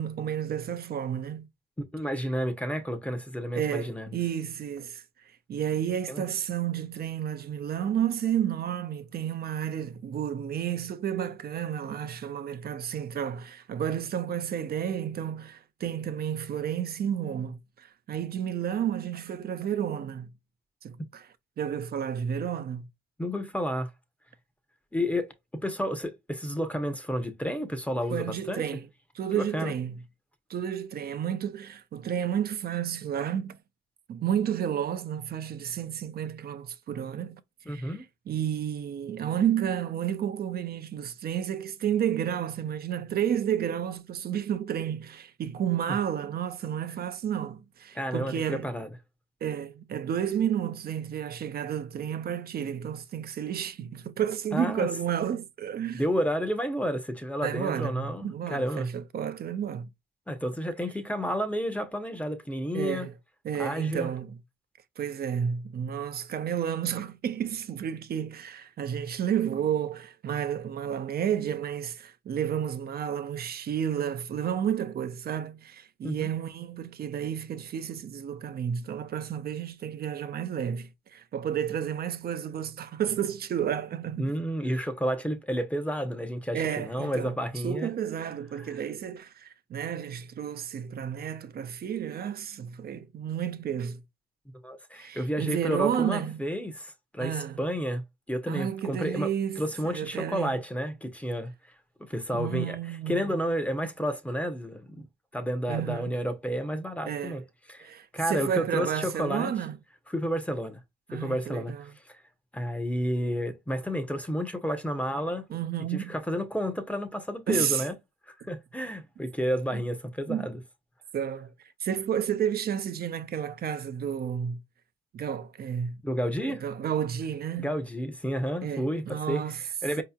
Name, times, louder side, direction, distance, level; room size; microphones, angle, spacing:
voice 1, 0.0-1.5 3.5-5.0 5.5-20.3 20.8-21.2 21.6-22.9 28.1-28.9 29.1-30.0 30.5-33.6 34.1-37.4 37.7-38.0 38.3-48.7 49.4-56.0 57.4-59.9 62.7-63.1 63.4-64.4 65.0-84.3 86.5-87.4 87.6-94.0 94.9-96.4 97.2-97.6 98.5-100.6 102.3-103.4 105.7-106.1 107.1-107.4 107.8-109.8 111.1-111.8 115.5-116.1 117.5-117.9 119.7-119.8 120.3-120.5 121.1-121.5 121.8-124.6 125.1-126.0 126.4-127.7 128.6-129.6, right 9 dB, 50° right, 0.5 m, -31 dB
voice 2, 1.8-4.1 6.1-6.2 23.2-23.9 24.9-25.3 25.6-28.7 29.3-29.7 37.7-38.0 47.9-48.9 54.5-54.9 55.9-58.9 60.3-63.1 63.6-64.1 76.0-76.3 84.2-87.9 88.6-88.8 94.6-99.3 99.6-101.5 102.1-105.1 105.3-107.4 107.7-109.5 110.1-110.8 111.1-112.2 112.5-115.5 115.9-117.9 118.3-120.6 126.0-126.6 127.6-130.0, equal, 5° left, 0.8 m, -31 dB
4.7 x 2.8 x 2.3 m
cardioid pair, 90°, 20 cm